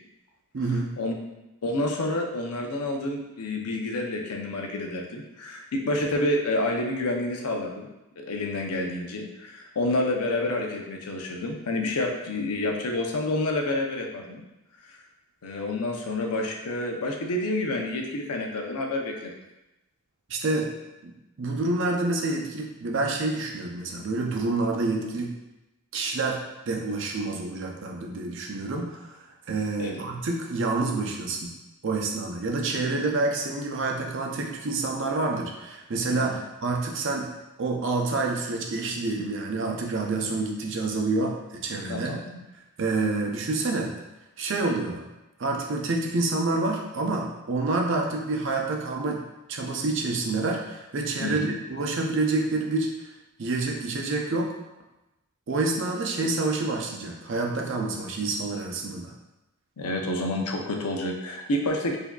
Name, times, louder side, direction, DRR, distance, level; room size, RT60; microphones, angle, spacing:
voice 1, 0.5-0.9 20.3-20.7 21.0-21.1 21.4-25.3 25.9-29.2 29.5-31.5 31.8-37.3 37.6-42.1 42.8-43.9 44.4-45.0 45.4-49.2 49.5-53.1 53.4-54.5 55.5-59.1, right 3 dB, 55° right, 1 dB, 0.5 m, -28 dB
voice 2, 1.6-7.9 8.2-14.4 14.9-15.0 15.4-19.3 29.8-30.0 36.2-36.3 41.9-42.4 51.2-51.4 59.8-62.0, left 1 dB, 85° left, 2 dB, 0.5 m, -29 dB
4.6 x 2.6 x 2.2 m, 0.98 s
head